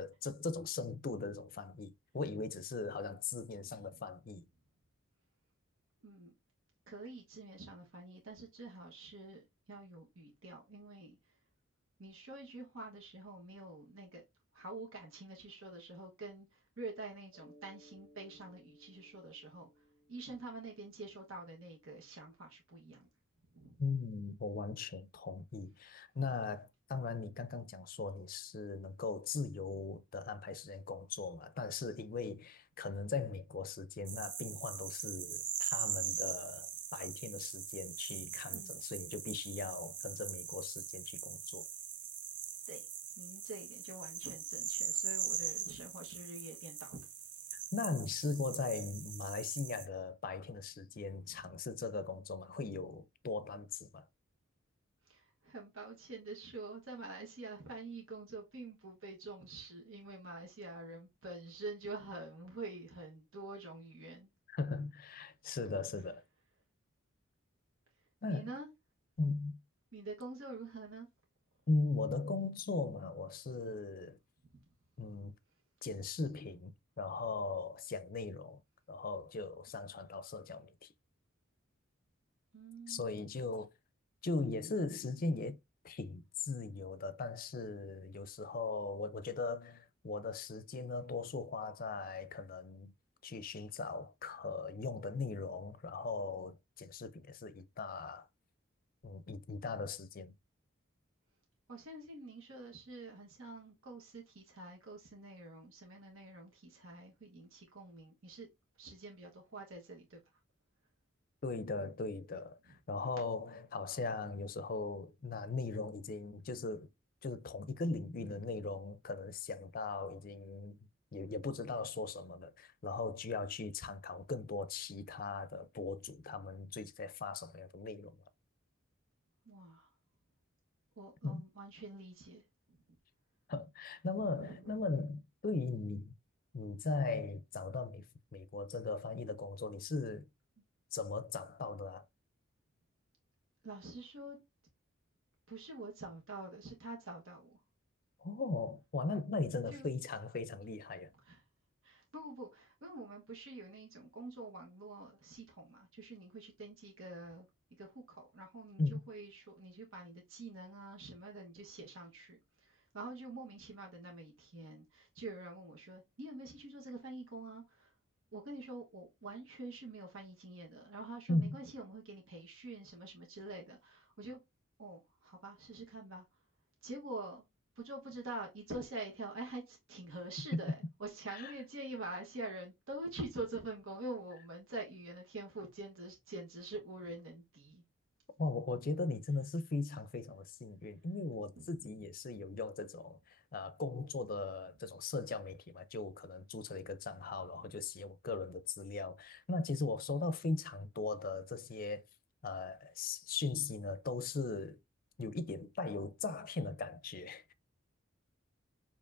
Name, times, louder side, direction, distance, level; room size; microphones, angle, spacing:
voice 1, 0.0-4.5 23.8-41.7 47.7-54.1 64.5-66.2 68.2-68.5 69.2-69.6 71.7-74.2 75.0-75.3 75.8-76.7 77.0-78.6 78.9-80.9 82.9-83.7 84.2-85.6 85.8-92.9 93.2-98.3 99.0-100.3 111.4-116.9 117.2-120.8 121.1-128.2 131.2-131.4 133.5-136.1 136.5-140.2 140.9-142.1 148.2-151.1 158.8-159.0 171.3-171.6 180.5-180.6 181.3-181.5 188.4-202.0 202.4-204.8 205.2-207.5, left 3 dB, 45° left, 0.4 m, -39 dB
voice 2, 6.0-6.3 6.9-11.2 12.0-14.2 14.5-19.7 20.1-23.1 23.5-23.8 38.5-38.8 42.7-42.8 43.2-47.0 51.2-51.5 55.1-64.3 68.3-68.7 69.9-71.1 79.8-79.9 82.5-83.1 101.7-108.5 108.8-110.2 112.7-112.8 129.5-129.9 131.0-132.4 132.7-132.8 134.2-134.7 143.6-144.4 145.5-147.6 149.7-149.9 151.2-151.4 151.8-157.5 157.8-167.9 168.3-174.4 174.8-176.2 176.8-177.4 177.8-187.8 191.6-191.7 192.3-192.4 197.6-197.7, right 2 dB, 80° right, 1.1 m, -47 dB
Mallet percussion, 17.3-21.8, equal, ahead, 1.0 m, -64 dB
sound 1, 34.1-49.9, right 9 dB, 40° right, 0.6 m, -41 dB
6.7 x 2.9 x 2.5 m
head